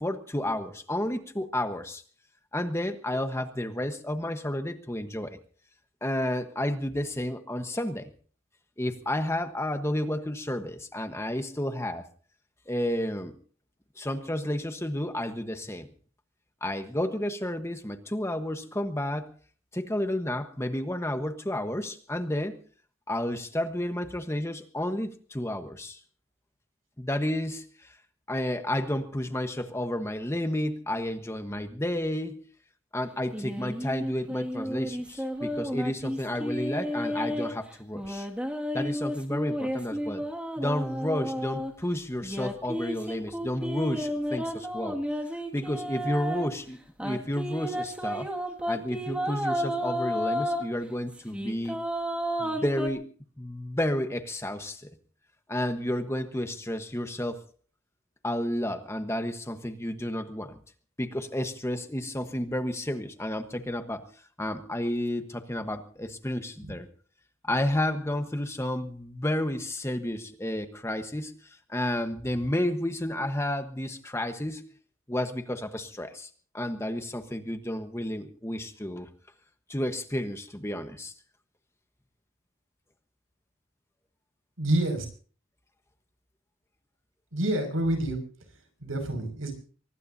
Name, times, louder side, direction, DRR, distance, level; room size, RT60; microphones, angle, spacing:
voice 1, 0.0-2.0 2.5-5.4 6.0-8.1 8.8-12.1 12.7-13.3 14.0-15.9 16.6-19.3 19.7-22.6 23.1-26.0 27.0-28.0 28.3-32.5 32.9-38.3 38.7-40.2 40.6-45.0 45.5-48.3 48.7-51.8 52.4-53.0 53.4-54.9 55.5-57.5 58.2-60.6 61.0-64.1 64.4-66.9 67.4-74.6 75.1-79.1 79.7-81.1, left 1 dB, 15° left, 7 dB, 1.2 m, -31 dB
sound 1, 33.3-37.5 37.9-41.7 42.2-46.5 47.0-50.6 51.1-52.9, equal, 5° right, 2.1 m, -32 dB
voice 2, 84.6-85.1 87.3-88.2 88.8-89.5, right 1 dB, 80° right, 5 dB, 6.1 m, -27 dB
24.0 x 19.5 x 2.8 m, 0.41 s
head